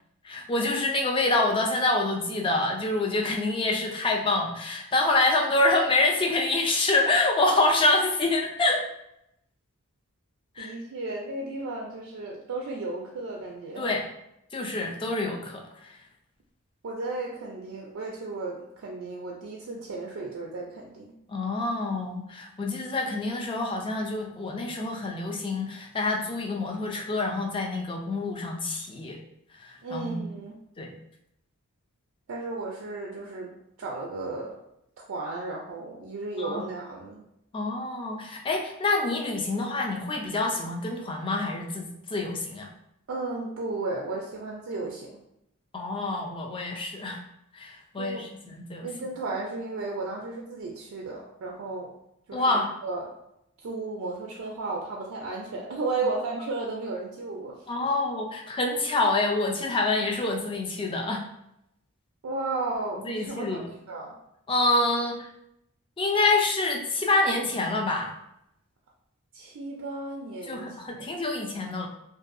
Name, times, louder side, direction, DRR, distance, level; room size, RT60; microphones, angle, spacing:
voice 1, 0.2-8.8 10.6-10.7 13.8-14.0 14.5-16.0 21.3-29.2 29.6-30.3 30.8-30.9 36.4-36.6 37.5-42.7 45.7-47.2 47.5-48.9 52.3-52.7 57.7-61.2 63.0-63.7 64.5-65.3 66.0-68.1 70.4-71.9, left 2 dB, 25° left, 1 dB, 0.3 m, -26 dB
voice 2, 10.6-13.9 16.8-21.1 29.8-30.6 32.3-33.5 33.8-34.6 35.0-37.2 43.1-45.2 48.0-48.2 48.8-51.9 52.3-53.1 53.6-57.6 57.8-57.9 62.2-63.6 63.9-64.2 69.3-70.8, right 3 dB, 60° right, -2 dB, 0.4 m, -34 dB
2.6 x 2.2 x 2.5 m, 0.80 s
head